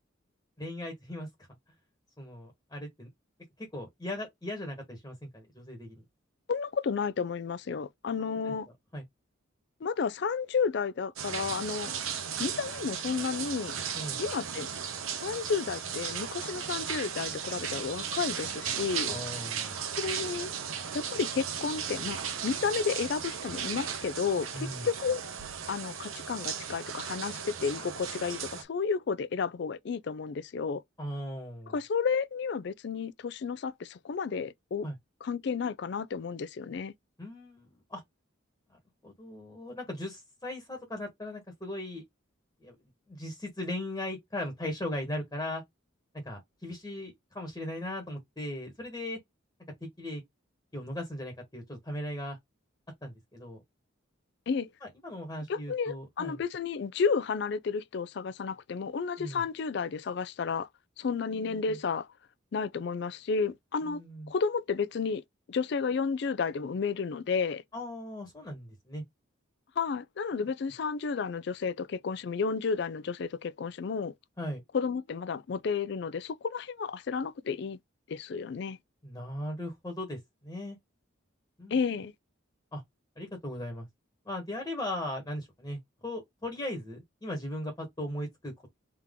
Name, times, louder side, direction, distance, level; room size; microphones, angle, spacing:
voice 1, 0.6-1.3 2.2-3.1 3.6-5.9 8.4-8.5 8.9-9.0 13.9-14.2 19.1-19.8 24.5-24.9 31.0-31.7 34.8-34.9 37.2-38.0 39.0-42.0 42.6-42.8 43.1-45.6 46.2-49.2 49.8-50.2 50.7-52.4 53.0-53.6 54.8-56.4 59.2-59.4 61.3-61.8 63.8-64.3 67.7-69.0 70.3-70.5 74.4-74.6 79.0-80.8 81.6-81.8 82.7-82.8 83.2-83.9 84.2-88.7, left 1 dB, 15° left, 1.2 m, -38 dB
voice 2, 6.5-8.7 9.8-11.9 12.4-13.7 14.2-14.7 15.1-19.1 20.0-20.5 20.9-25.2 25.7-30.8 31.7-34.9 35.2-36.9 54.5-54.7 55.5-60.7 61.0-62.1 62.5-64.0 64.3-65.2 65.5-67.6 69.8-74.1 74.7-77.8 78.1-78.8 81.7-82.1, left 5 dB, 55° left, 0.3 m, -32 dB
sound 1, 11.2-28.6, right 7 dB, 80° right, 0.9 m, -36 dB
3.7 x 2.9 x 3.6 m
head